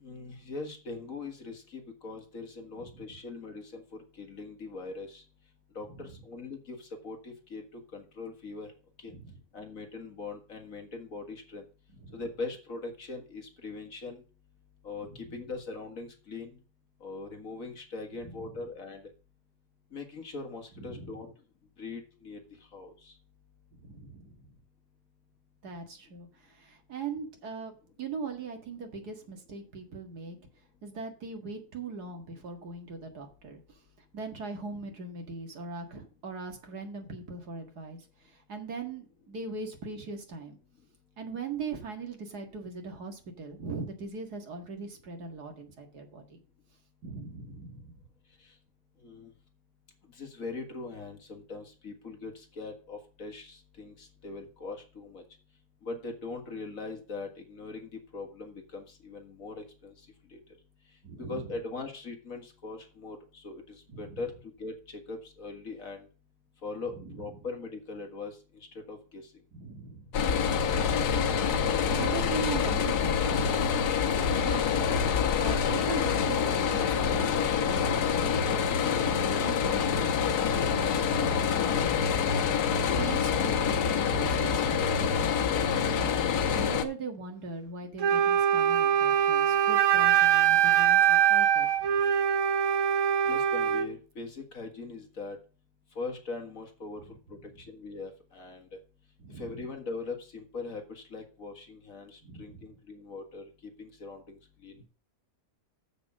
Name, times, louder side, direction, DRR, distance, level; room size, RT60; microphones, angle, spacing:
voice 1, 0.0-3.8 4.2-5.2 5.8-6.8 7.0-7.6 7.9-8.7 9.0-9.1 9.5-11.6 12.1-14.2 14.8-16.5 17.0-19.0 19.9-21.3 21.8-22.4 22.7-23.1 49.0-49.3 50.2-55.2 55.8-59.9 60.3-60.4 61.3-63.2 63.4-64.3 64.6-66.1 66.6-68.3 68.9-69.2 93.3-95.4 96.0-97.0 97.7-98.6 99.4-103.4 103.8-104.4 104.6-104.9, left 3 dB, 60° left, 3 dB, 2.2 m, -41 dB
voice 2, 5.9-6.2 9.1-9.4 11.9-12.2 15.0-15.3 18.2-18.6 20.8-21.2 23.8-24.5 25.6-30.4 30.8-33.8 34.1-40.6 41.2-46.4 47.0-48.0 61.0-61.5 63.9-64.2 67.0-67.4 69.5-70.1 70.5-71.0 71.9-73.7 74.3-74.7 75.1-82.2 82.5-86.1 86.5-91.9 97.5-97.6 99.2-99.6 102.2-102.7 104.7-104.9, right 4 dB, 80° right, 4 dB, 2.3 m, -41 dB
sound 1, 70.1-86.8, left 7 dB, 90° left, 1.4 m, -26 dB
Wind instrument woodwind instrument, 88.0-93.9, right 9 dB, 60° right, 1.1 m, -23 dB
7.3 x 6.6 x 6.2 m, 0.36 s
omnidirectional pair, 1.7 m